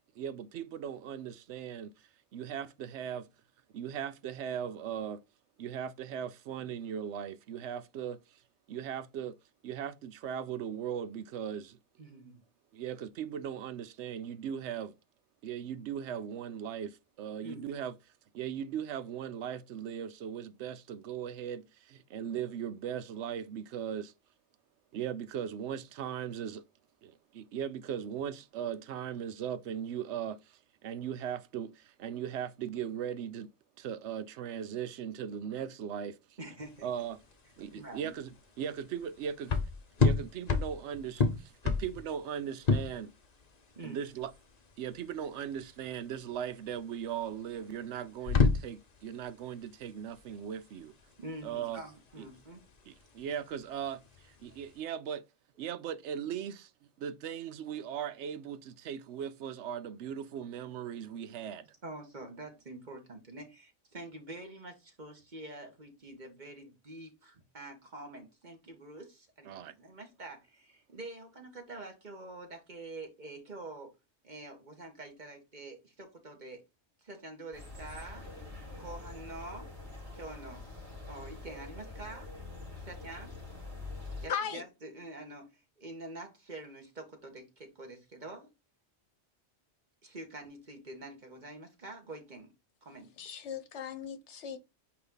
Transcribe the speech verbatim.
Yeah, but people don't understand. You have to have, you have to have, uh, you have to have fun in your life. You have to, you have to, you have to travel the world because, yeah, because people don't understand. You do have, yeah, you do have one life. Uh, you do have, yeah, you do have one life to live. So it's best to go ahead and live your best life because, yeah, because once times is yeah, because once uh time is up and you uh and you have to and you have to get ready to to uh transition to the next life. uh yeah because yeah because people yeah because yeah because people don't understand people don't understand this li- yeah people don't understand this life that we all live. You're not going to take you're not going to take nothing with you. Mm-hmm. uh Ah, y- mhm. yeah, because uh, y- y- yeah, but yeah, but at least the things we are able to take with us are the beautiful memories we had. Oh, so that's important. Ne? Thank you very much for share, which is a very deep uh, comment. Thank you, Bruce. ありが All とう right. ございました。で、他の方は今日だけ、えー今日、えーご参加いただいて、一言で、ちさちゃんどうですか？後半の今日のお意見ありますか？ちさちゃん just, はい。just, うん、あの、in a nutshell の一言で結構ですけど、習慣について何かございますか？ご意見、コメント。習慣につい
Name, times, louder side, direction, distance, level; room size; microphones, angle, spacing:
voice 1, 0.2-3.3 3.7-5.2 5.6-8.4 8.7-9.3 9.6-11.8 12.7-14.9 15.4-17.9 18.3-24.1 24.9-26.6 27.0-33.5 33.8-36.4 36.8-37.2 37.6-38.3 38.6-39.6 40.0-43.1 43.8-44.3 44.8-50.9 51.4-51.8 52.9-55.2 55.6-56.7 57.0-61.7 69.5-69.7, right 8 dB, 85° right, 0.9 m, -38 dB
voice 2, 12.0-12.4 17.4-17.6 36.4-36.9 37.7-38.1 43.7-44.0 51.2-52.6 61.8-73.9 74.2-76.6 77.0-78.3 78.8-79.7 80.1-80.6 81.1-82.3 82.8-83.3 84.2-88.5 90.0-92.5 92.8-93.1, right 2 dB, 45° right, 1.7 m, -46 dB
sound 1, 36.6-54.8, left 4 dB, 40° left, 0.8 m, -32 dB
sound 2, 77.5-84.3, left 3 dB, 60° right, 2.8 m, -45 dB
voice 3, 84.3-84.6 93.2-94.6, left 7 dB, 85° left, 1.2 m, -37 dB
8.4 x 2.9 x 3.9 m
omnidirectional pair, 1.1 m